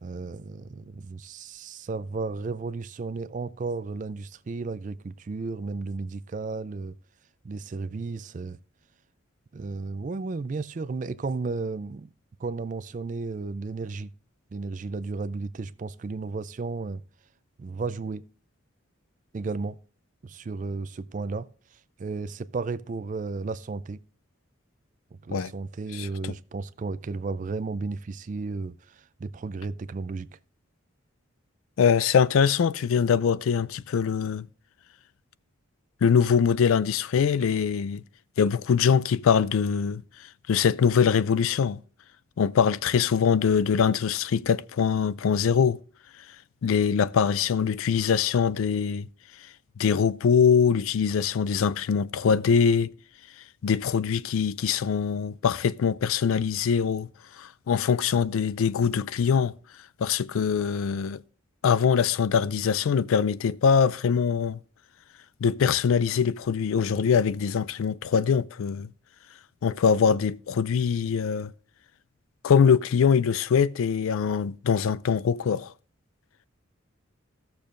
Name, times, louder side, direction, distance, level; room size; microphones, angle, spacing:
voice 1, 0.0-6.9 7.4-8.6 9.5-12.1 12.4-14.1 14.5-17.0 17.6-18.2 19.3-19.8 20.2-21.5 22.0-24.0 25.1-30.3, right 4 dB, 35° right, 0.3 m, -33 dB
voice 2, 25.9-26.3 31.8-34.5 36.0-38.0 38.4-40.0 40.5-41.8 42.4-45.8 46.6-49.1 49.8-52.9 53.6-57.1 57.4-59.6 60.0-61.2 61.6-64.6 65.4-68.9 69.6-71.5 72.4-75.7, left 6 dB, 80° left, 0.4 m, -23 dB
16.0 x 6.8 x 2.5 m
head